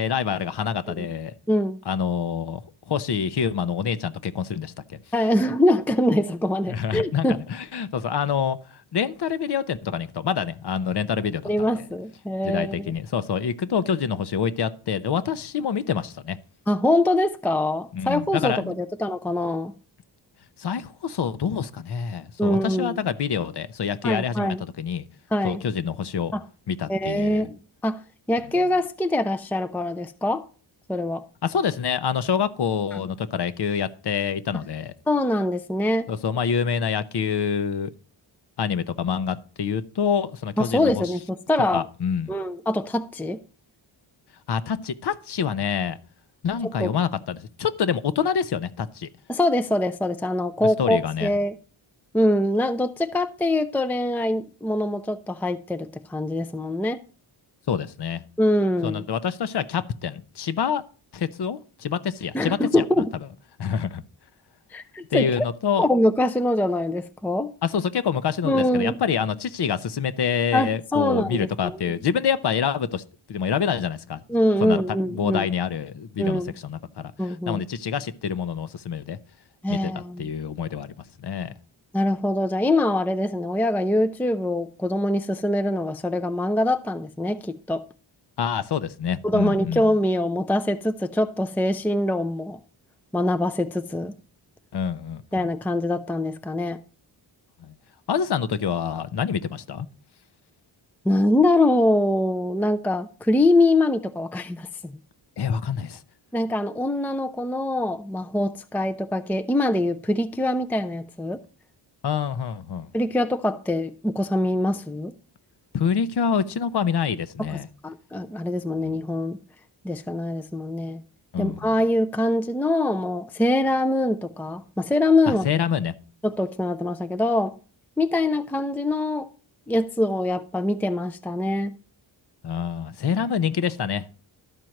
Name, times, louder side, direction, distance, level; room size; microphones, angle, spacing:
voice 1, 0.0-1.3 1.9-2.6 2.9-5.0 6.7-8.6 8.9-11.8 12.4-16.4 17.9-18.7 20.6-25.0 25.4-26.3 26.7-27.5 31.4-34.9 36.1-37.9 38.6-41.0 41.7-42.3 44.5-46.0 46.4-49.1 50.8-51.3 57.7-58.2 58.8-60.8 61.1-62.8 63.6-64.0 65.1-65.9 67.6-73.0 73.3-74.2 74.6-79.2 79.7-80.9 81.2-81.5 88.4-89.8 94.7-95.5 97.7-97.8 98.1-99.9 105.4-106.0 112.0-112.9 115.7-117.7 118.8-119.0 121.3-121.7 125.3-125.9 132.4-134.2, left 7 dB, 55° left, 0.8 m, -26 dB
voice 2, 1.5-1.8 5.1-7.4 11.4-12.9 16.7-19.8 22.4-23.0 24.0-24.6 25.3-25.6 26.3-26.4 26.9-27.5 27.8-28.0 28.3-30.4 30.9-31.2 35.1-36.1 40.6-41.8 42.3-43.4 46.6-46.9 49.3-51.5 52.1-57.0 58.4-59.0 62.3-63.1 64.7-65.5 65.8-67.5 68.4-69.0 70.5-72.0 74.3-75.5 76.2-76.5 77.2-77.6 79.6-80.3 81.9-87.8 89.2-92.6 93.1-94.2 95.3-96.8 101.0-105.0 106.3-111.4 112.9-115.1 117.5-119.4 119.8-121.0 121.4-125.5 126.2-127.6 128.0-129.3 129.7-131.8, left 1 dB, 5° left, 0.5 m, -23 dB
12.5 x 4.5 x 6.4 m
wide cardioid pair, 95°, 48 cm